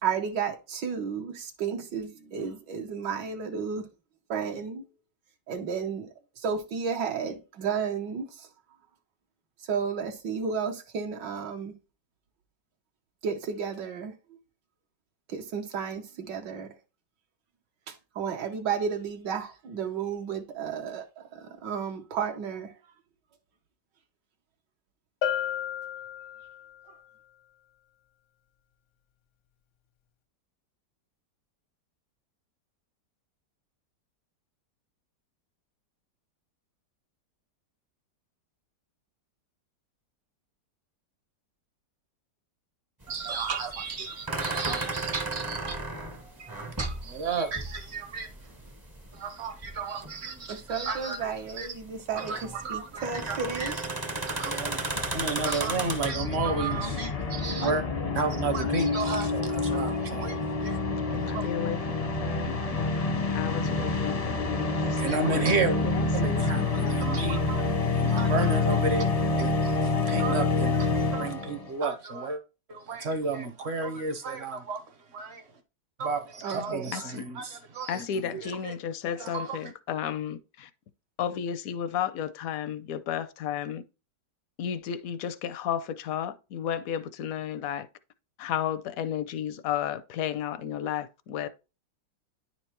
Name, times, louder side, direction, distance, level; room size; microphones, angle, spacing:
voice 1, 0.0-3.9 4.3-4.8 5.5-6.1 6.4-8.5 9.7-11.7 13.2-14.1 15.3-16.7 17.9-21.0 21.3-22.7 50.5-53.7 76.4-76.9, right 6 dB, 75° right, 1.5 m, -32 dB
Bell, 25.2-26.8, left 9 dB, 85° left, 1.5 m, -32 dB
sound 1, 43.0-56.1, right 2 dB, 30° right, 0.4 m, -35 dB
voice 2, 43.1-45.8 46.2-48.3 49.1-51.8 52.1-53.8 54.2-54.8 55.1-57.8 58.1-60.8 61.3-61.5 64.8-65.9 66.1-67.7 67.9-69.1 69.4-72.4 72.7-75.5 76.0-78.0 78.3-78.7 79.2-79.7, right 4 dB, 50° right, 0.9 m, -32 dB
sound 2, 54.0-54.1 54.3-71.7, left 3 dB, 40° left, 0.5 m, -28 dB
voice 3, 61.1-67.4 76.9-77.2 77.9-80.7 81.2-83.8 84.6-87.9 88.4-91.5, left 9 dB, 70° left, 0.8 m, -33 dB
9.8 x 4.4 x 2.9 m
omnidirectional pair, 1.9 m